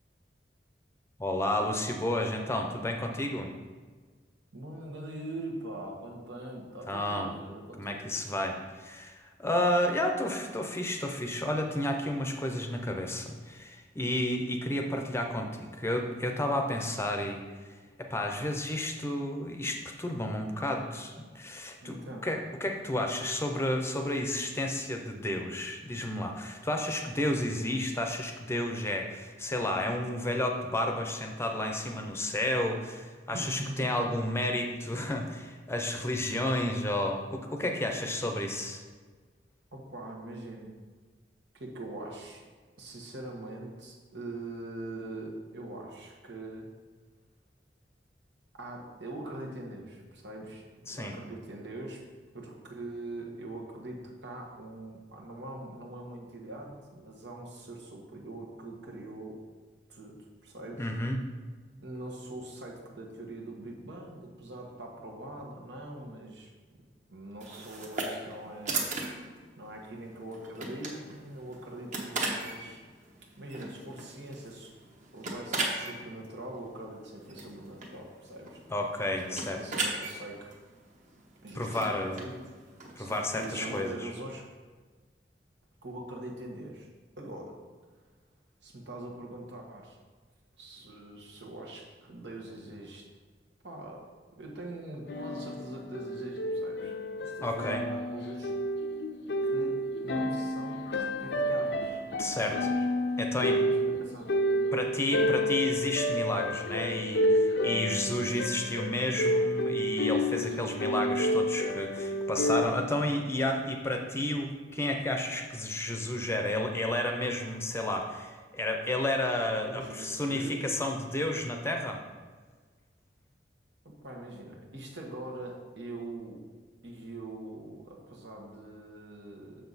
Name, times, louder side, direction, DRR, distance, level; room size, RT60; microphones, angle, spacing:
voice 1, 1.2-3.5 6.9-7.3 7.8-17.4 18.0-38.8 50.9-51.1 60.8-61.2 78.7-79.6 81.5-82.2 83.0-84.1 97.4-97.8 102.2-102.6 103.2-103.6 104.7-122.0, left 1 dB, 15° left, 3 dB, 0.6 m, -31 dB
voice 2, 4.5-8.1 21.8-22.3 33.3-34.1 39.7-40.8 41.5-42.4 42.8-46.7 48.5-52.0 52.3-59.4 59.9-60.9 61.8-66.5 67.1-68.9 69.6-72.8 73.4-74.7 75.1-78.6 79.1-80.5 81.4-82.4 83.0-84.5 85.8-86.9 87.2-87.6 88.6-90.0 90.6-93.0 93.6-94.1 94.4-98.5 99.4-102.0 102.4-102.8 103.4-104.3 108.0-108.4 110.3-110.7 119.6-120.8 124.0-126.4 126.8-129.7, right 1 dB, 90° right, -1 dB, 1.4 m, -43 dB
sound 1, 67.4-83.9, right 2 dB, 45° right, 1.1 m, -38 dB
sound 2, 95.1-112.6, equal, 70° left, 0.5 m, -30 dB
6.8 x 6.3 x 4.1 m, 1.4 s
head